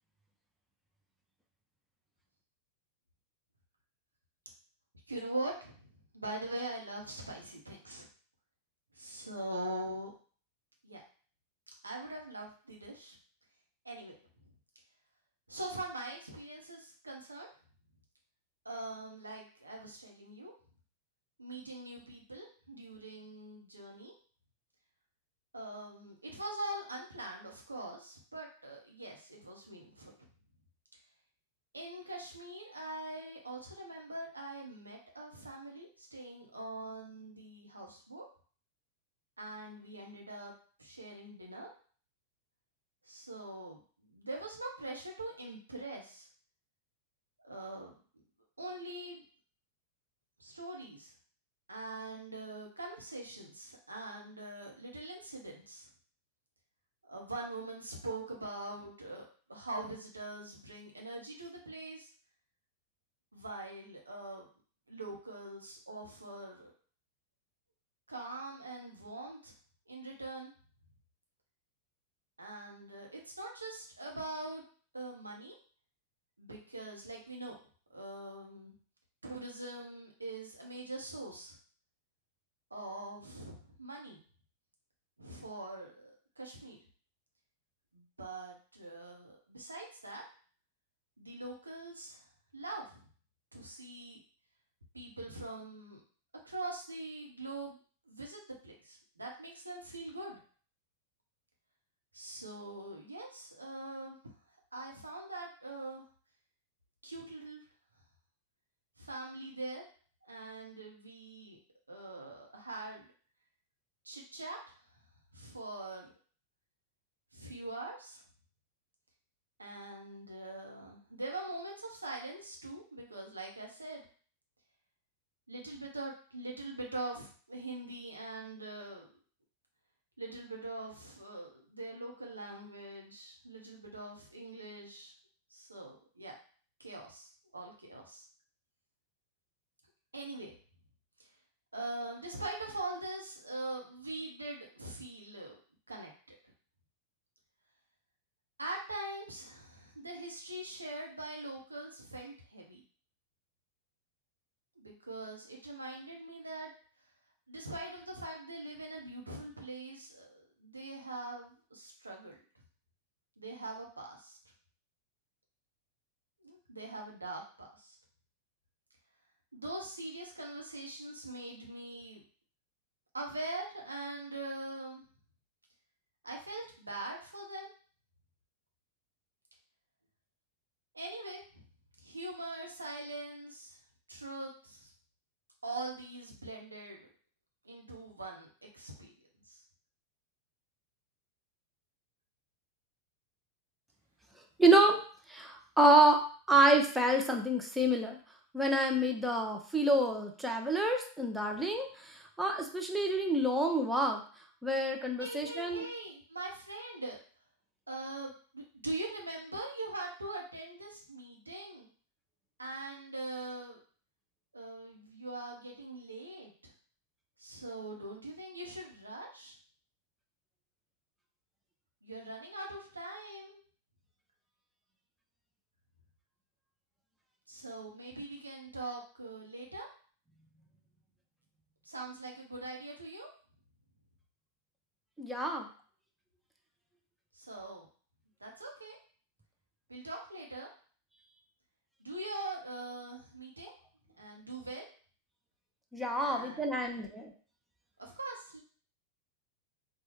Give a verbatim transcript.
You know what? By the way, I love spicy things. So, yeah, I would have loved the dish. Anyway, so far my experience is concerned, um, like I was telling you, meeting new people during journey. Um, it was all unplanned, of course, but uh, yes, it was meaningful. In Kashmir, I also remember I met a family staying on the houseboat and we ended up sharing dinner. So there was no pressure to impress, uh, only stories and uh, conversations and uh, little incidents. Uh, one woman spoke about uh, how visitors bring energy to the place, while uh, locals offer calm and warmth in return. And uh, it's not just about uh, money, because, like we know, um, tourism is a major source of money for Kashmir. But uh, besides that, the locals love to see people from across the globe visit the place. That makes them feel good. So, yes, um I found that uh, cute little family there, and we uh, had chit chat for few hours. And uh, there were moments of silence too, because, like I said, little bit of little bit of Hindi and uh, little bit of uh, their local language, little bit of English. So yeah, chaos, all chaos. Anyway, uh, despite of all this, uh, we did feel uh, connected. At times, the history shared by locals felt heavy because it reminded me that despite of the fact they live in a beautiful place, uh, they have struggled. They have a past. They have a dark past. Those serious conversations made me aware, and uh, I felt bad for them. Anyway, humor, silence, truth, all these blended into one experience. You know, uh, I felt something similar when I met the fellow travelers in Darjeeling, uh, especially during long walk where Hey, hey, conversation. hey, my friend, uh, d- do you remember you had to attend this meeting and uh, uh, you are getting late? So, don't you think you should rush? You're running out of time. So, maybe we can talk uh, later? Sounds like a good idea to you? Yeah, So, that's okay. We'll talk later. Do your uh, meeting and do well. yeah, we can And end here. of course,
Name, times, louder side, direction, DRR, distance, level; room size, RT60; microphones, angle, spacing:
voice 1, 5.1-5.9 6.1-8.1 8.9-10.1 10.8-11.0 11.8-13.2 13.8-14.2 15.5-17.5 18.6-20.5 21.4-24.1 25.5-30.1 31.7-38.2 39.4-40.5 40.8-41.7 43.0-46.3 47.4-48.2 48.6-49.2 50.4-51.1 51.7-55.9 57.0-62.1 63.3-64.5 64.9-66.7 68.1-69.5 69.9-70.5 72.4-74.6 74.9-75.6 76.4-77.5 77.9-78.7 79.2-81.6 82.7-84.2 85.2-86.8 87.9-90.2 91.2-92.3 92.5-93.1 93.5-94.2 94.9-96.0 96.4-97.8 98.0-100.4 102.1-104.2 104.7-106.0 107.0-107.6 109.0-109.8 110.3-111.6 111.9-113.1 114.0-114.8 115.3-116.1 117.3-118.2 119.6-124.0 125.5-129.1 130.2-135.1 135.5-136.4 136.8-138.3 140.1-140.5 141.2-141.3 141.7-145.6 145.9-146.1 148.6-152.8 154.8-156.7 157.5-162.4 163.4-164.4 166.4-168.0 169.5-172.2 173.1-175.0 176.2-177.7 180.9-181.6 182.0-183.8 184.1-184.9 185.6-187.1 187.6-188.5 188.7-189.1 189.4-189.6 205.2-207.2 207.9-211.9 212.6-213.8 214.5-216.7 217.4-219.6 222.0-223.6 227.5-229.9 231.8-233.3 237.3-237.9 238.4-239.0 239.9-240.7 242.0-243.7 244.2-244.9 246.2-247.1 248.0-248.6, right 2 dB, 80° right, 0 dB, 0.8 m, -43 dB
voice 2, 194.6-195.0 195.3-198.2 198.5-204.2 204.6-205.8 235.2-235.7 245.9-247.3, right 1 dB, 5° right, 2 dB, 0.6 m, -28 dB
4.1 x 2.3 x 3.0 m, 0.42 s
figure-of-eight pair, 90°, 0 cm